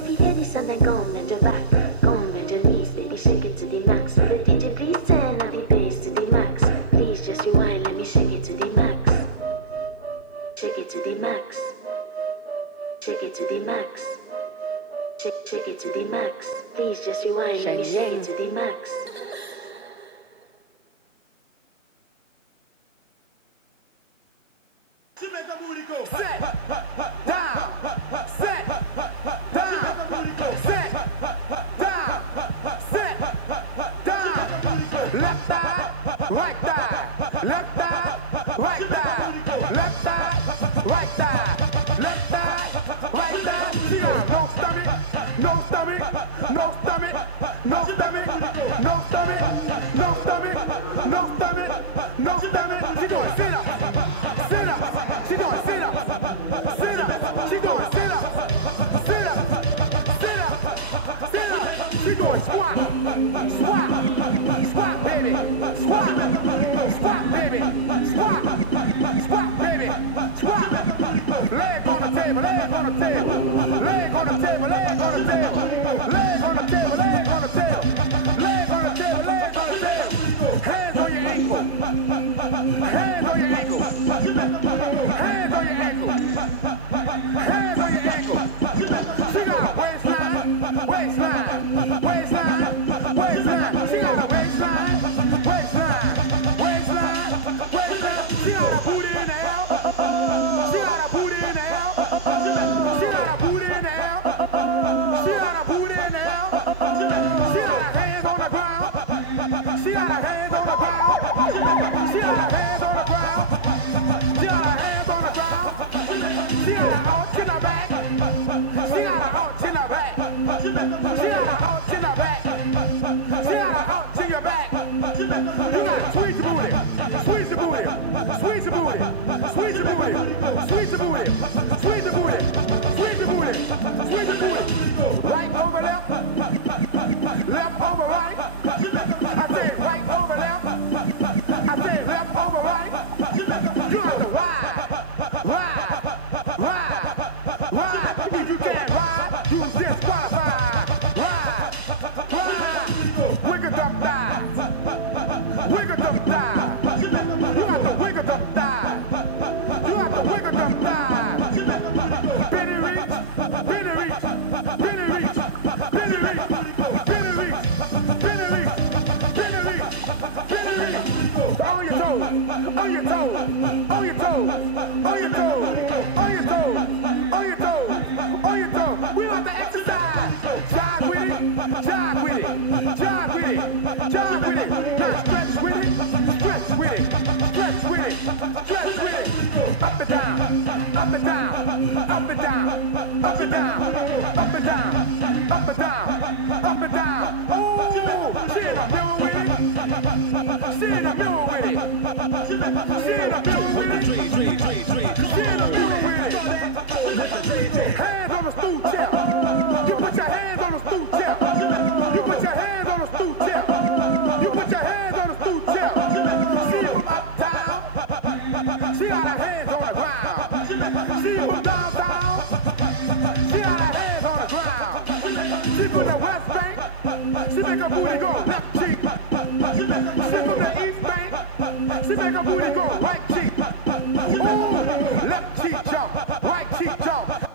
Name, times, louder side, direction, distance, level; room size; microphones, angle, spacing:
sound 1, 28.6-35.4, left 2 dB, 70° left, 6.5 m, -41 dB
voice 1, 29.6-29.9 30.4-30.9 31.8-32.1 32.9-33.1 34.1-34.4 34.9-35.8 36.3-37.0 37.5-38.1 38.6-40.3 40.9-41.5 42.0-42.6 43.1-44.7 45.4-45.8 46.6-47.0 47.7-48.1 48.8-49.2 49.9-50.4 51.1-51.5 52.3-52.7 53.1-53.6 54.5-54.8 55.4-55.8 56.8-57.1 57.6-58.2 59.1-59.3 60.2-60.5 61.3-61.6 62.1-62.9 63.2-63.3 63.6-64.0 64.8-65.4 65.9-70.8 71.3-73.2 73.6-77.8 78.4-80.0 80.4-81.6 82.1-82.2 82.5-86.2 87.3-88.4 88.9-89.0 89.3-90.5 90.9-91.4 91.7-95.0 95.4-96.1 96.6-97.3 97.7-98.2 98.5-99.6 100.0-101.9 102.3-104.1 104.5-106.5 106.8-108.9 109.7-111.1 111.7-113.4 114.1-119.5 119.7-120.1 120.5-121.8 122.0-124.0 124.3-124.6 125.3-126.7 127.3-127.8 128.4-128.9 129.6-130.2 130.7-131.2 131.8-132.4 133.0-133.5 134.1-134.6 135.0-136.0 136.4-136.5 136.9-137.0 137.5-138.3 138.6-139.0 139.4-140.6 141.2-142.8 143.5-143.6 143.9-144.7 145.5-145.9 146.6-147.0 147.7-149.3 149.8-150.8 151.2-151.5 152.3-152.8 153.2-154.4 155.7-158.9 159.9-161.8 162.5-163.0 163.7-164.1 164.8-165.2 165.9-166.3 166.8-167.5 168.2-168.6 169.4-169.8 170.5-170.9 171.4-172.4 172.8-173.3 173.6-174.6 175.0-177.9 178.4-181.5 181.9-182.4 182.7-183.7 184.1-185.9 186.4-187.0 187.5-188.1 188.7-189.2 189.6-189.7 190.1-190.6 191.0-191.5 192.1-192.7 193.2-195.3 195.8-196.0 196.5-198.2 198.6-200.4 200.8-201.8 202.3-204.7 205.2-210.7 211.1-213.0 213.4-217.8 218.8-220.3 221.1-222.4 223.2-224.8 225.2-226.7 227.6-231.2 232.2-233.5 233.9-235.4 235.9-236.1 236.4-237.2, right 4 dB, 55° right, 0.5 m, -22 dB
voice 2, 49.1-51.9 54.7-56.0 72.9-73.9 74.8-75.2 76.7-76.8 78.6-78.8 79.2-81.4 81.7-81.9 82.8-82.9 83.6-84.0 86.2-86.5 87.7-88.3 88.7-89.3 91.2-91.7 93.0-93.9 94.2-103.1 104.8-107.5 108.6-109.7 110.0-112.2 112.6-112.7 113.7-114.7, left 1 dB, 10° left, 1.6 m, -37 dB
voice 3, 53.6-61.1 62.2-64.5 64.7-68.6, right 1 dB, 35° right, 7.3 m, -35 dB
sound 2, 62.7-75.4, left 1 dB, 10° right, 2.1 m, -35 dB
Alarm, 110.5-120.6, left 4 dB, 45° left, 1.0 m, -30 dB
26.0 x 15.0 x 9.8 m
figure-of-eight pair, 170°, 40 cm